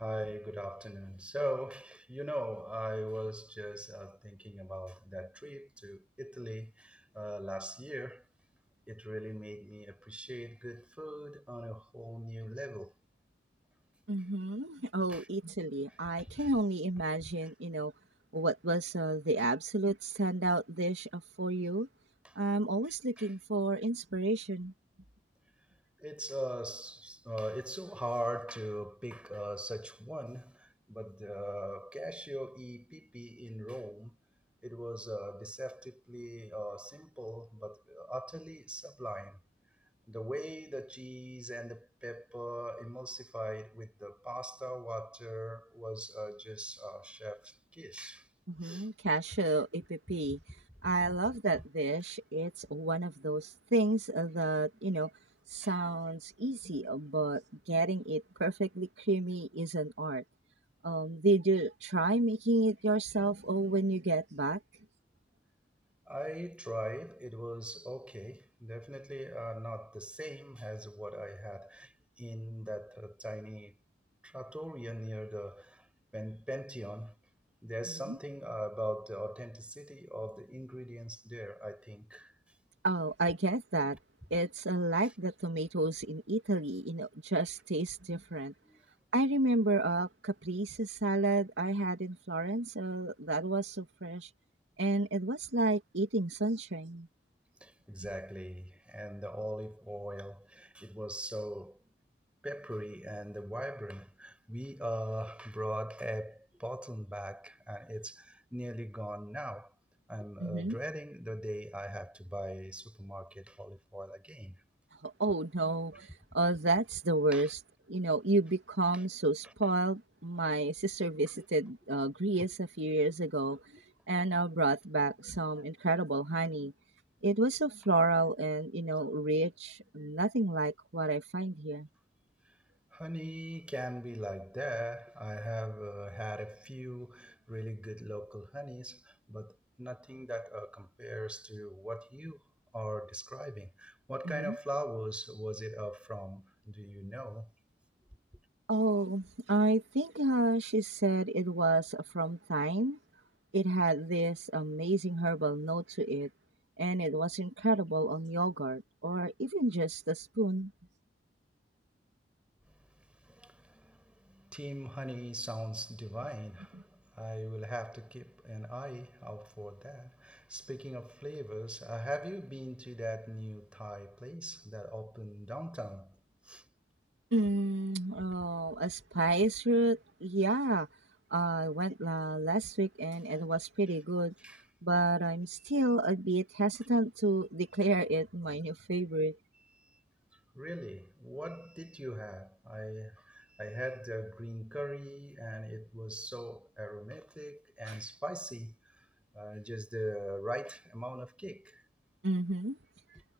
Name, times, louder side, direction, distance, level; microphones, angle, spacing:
voice 1, 0.0-8.3 8.9-12.9 15.1-15.2 16.2-16.5 22.2-22.3 23.2-23.3 26.0-34.2 34.6-39.4 40.1-48.3 48.6-48.9 55.6-55.7 66.1-73.8 74.2-75.9 76.1-77.1 77.6-82.3 88.6-88.8 97.6-101.9 102.4-109.7 110.1-114.6 117.3-117.4 118.9-119.0 122.4-122.5 132.5-132.6 132.9-142.4 142.7-147.5 163.2-176.2 176.4-176.6 184.4-184.6 189.8-190.0 190.5-199.1 199.3-201.8, equal, 5° right, 7.9 m, -41 dB
voice 2, 14.1-17.9 18.3-21.9 22.3-24.7 48.5-55.1 55.5-60.2 60.8-64.6 78.1-78.2 82.8-84.0 84.3-88.5 89.1-94.3 94.8-97.1 110.4-110.8 114.9-117.6 117.9-126.7 127.2-131.9 144.2-144.5 148.7-153.0 153.5-156.3 156.8-160.7 177.3-180.9 181.3-184.3 184.8-189.4 197.9-198.0 202.2-202.8, right 2 dB, 85° right, 2.7 m, -31 dB
head